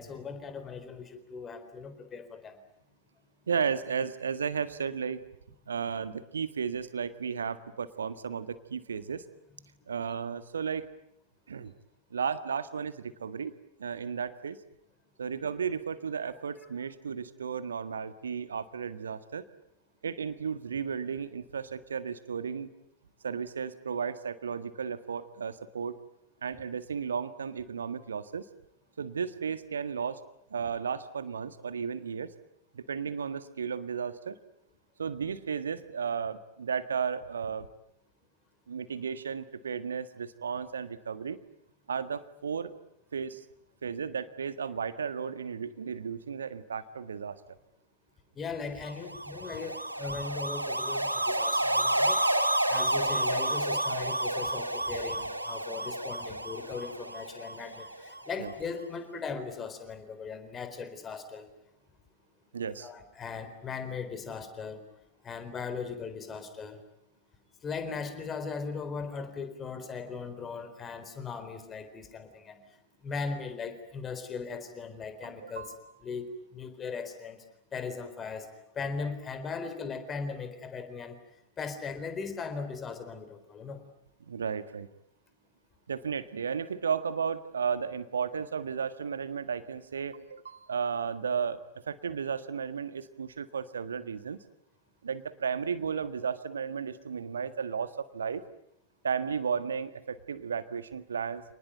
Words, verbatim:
So what kind of management we should do have to you know prepare for them? Yeah, as as as I have said, like uh, the key phases, like we have to perform some of the key phases. Uh, so like last last one is recovery uh, in that phase. So recovery refers to the efforts made to restore normality after a disaster. It includes rebuilding infrastructure, restoring services, provide psychological effort, uh, support, and addressing long-term economic losses. So this phase can last uh, last for months or even years, depending on the scale of disaster. So these phases uh, that are uh, mitigation, preparedness, response, and recovery are the four phase phases that plays a vital role in redu- reducing the impact of disaster. Yeah, like and you, you know like uh, when you talk about continuing disaster management, you know, as we say, like the systematic process of preparing uh, for responding to recovering from natural and man-made. Like there's multiple type of disaster when you talk about yeah, natural disaster Yes. and man-made disaster and biological disaster. So like natural disaster, as we talk about earthquake, flood, cyclone, drone, and tsunamis, like these kind of thing, and man-made like industrial accident, like chemicals, leak, nuclear accidents, terrorism fires, pandemic, and biological like pandemic, epidemic, and pest attack, like these kind of disaster when we talk about, you know. Right, right. Definitely. And if we talk about uh, the importance of disaster management, I can say uh, the effective disaster management is crucial for several reasons. Like the primary goal of disaster management is to minimize the loss of life, timely warning, effective evacuation plans,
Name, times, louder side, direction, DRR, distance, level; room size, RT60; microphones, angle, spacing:
voice 1, 0.0-2.6 48.4-52.2 52.7-61.5 62.8-64.8 65.2-66.8 67.6-72.6 73.0-75.7 76.0-77.4 77.7-81.2 81.6-83.8, left 5 dB, 20° left, 10 dB, 4.0 m, -38 dB
voice 2, 3.5-5.2 5.7-9.3 9.9-10.9 11.5-11.7 12.1-13.5 13.8-14.6 15.2-19.4 20.0-22.7 23.2-26.0 26.4-28.4 29.0-30.2 30.5-32.3 32.7-34.4 35.0-37.7 38.7-41.4 41.9-42.7 43.1-43.4 43.8-47.3 58.4-58.5 62.5-62.9 75.2-75.7 84.2-84.9 85.9-91.6 91.9-94.4 95.0-98.4 99.0-101.4, right 6 dB, 70° right, 12 dB, 1.6 m, -34 dB
sound 1, 48.9-58.2, right 1 dB, 85° right, 2.0 m, -30 dB
28.0 x 20.0 x 9.4 m, 0.79 s
figure-of-eight pair, 90°, 0 cm